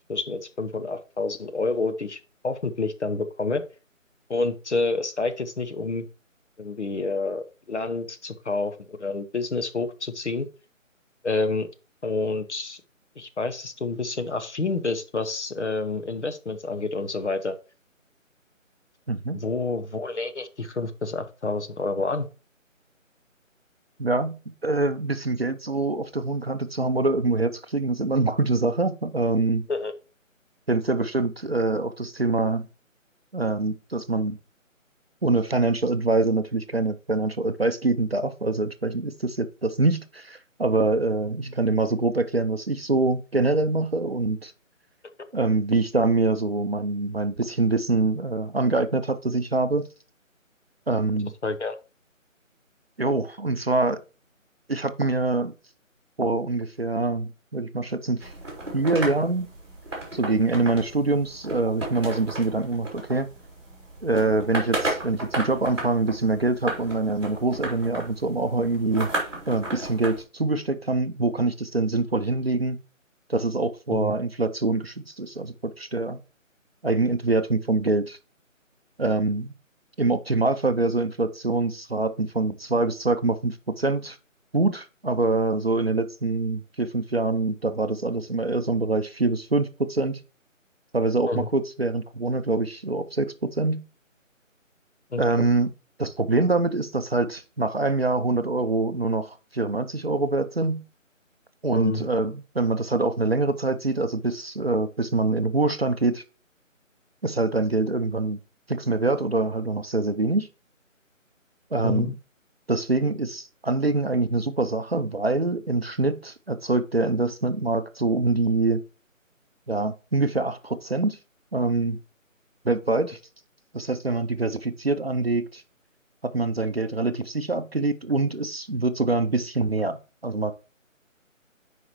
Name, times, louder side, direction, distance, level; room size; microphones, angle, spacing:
voice 1, 0.1-2.2 2.4-3.6 4.3-6.1 6.6-10.5 11.2-11.7 12.0-12.8 13.2-17.6 19.3-22.3 29.7-29.9 51.4-51.8 73.9-74.1 91.3-91.5 95.1-95.5 101.7-102.0 111.8-112.1, left 3 dB, 60° left, 1.0 m, -28 dB
voice 2, 19.1-19.4 24.0-29.7 30.7-32.7 33.3-34.4 35.2-44.5 45.3-49.9 50.9-51.3 53.0-54.0 54.7-55.5 56.2-58.3 58.7-59.5 60.1-63.3 64.0-69.1 69.5-72.8 73.3-76.2 76.8-78.2 79.0-79.5 80.0-84.2 84.5-90.2 90.9-93.8 95.2-95.7 96.0-100.8 101.6-106.2 107.2-108.4 108.7-110.5 111.7-112.1 112.7-118.8 119.7-121.2 121.5-122.0 122.6-123.2 123.7-125.6 126.2-130.5, right 2 dB, 50° right, 0.6 m, -25 dB
sound 1, 58.2-70.2, right 2 dB, 20° right, 2.4 m, -34 dB
9.5 x 5.0 x 3.0 m
figure-of-eight pair, 180°, 40 cm